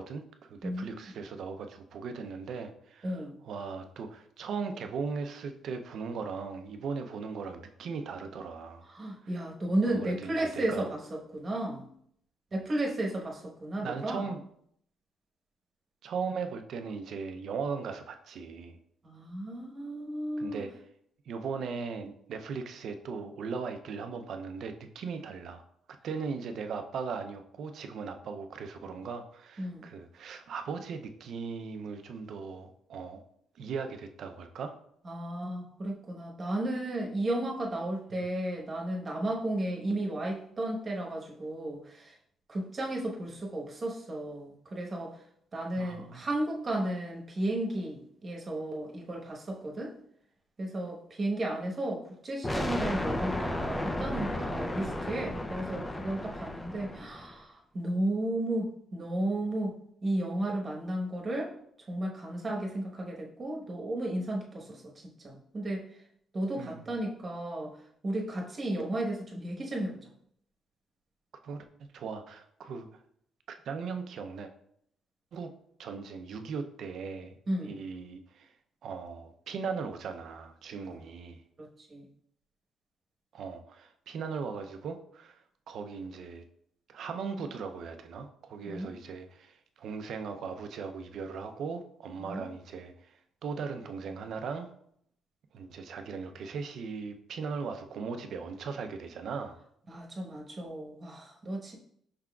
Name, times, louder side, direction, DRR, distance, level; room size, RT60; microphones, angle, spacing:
voice 1, 0.0-8.9 9.9-10.9 13.8-14.4 16.0-18.8 20.4-20.7 21.3-25.6 26.0-33.2 33.6-34.8 38.1-38.2 45.7-46.3 66.6-66.9 71.4-72.9 73.5-74.5 75.3-75.5 75.8-77.4 77.6-78.5 78.8-81.4 83.3-85.4 85.7-86.4 86.9-93.1 93.4-94.7 95.5-99.6, right 5 dB, 65° right, 7 dB, 0.5 m, -38 dB
voice 2, 0.6-1.0 3.0-3.4 8.9-11.9 12.5-14.2 19.0-20.6 29.6-29.9 35.0-42.2 42.5-45.2 45.5-49.9 50.6-59.8 60.0-61.5 61.9-65.8 66.3-67.7 68.0-70.0 77.5-77.7 81.6-82.1 88.6-88.9 92.2-92.4 99.9-101.7, right 1 dB, 35° right, -1 dB, 1.1 m, -34 dB
sound 1, 52.4-57.3, left 1 dB, 20° left, 0.5 m, -33 dB
5.5 x 3.7 x 2.3 m, 0.68 s
cardioid pair, 90°, 0 cm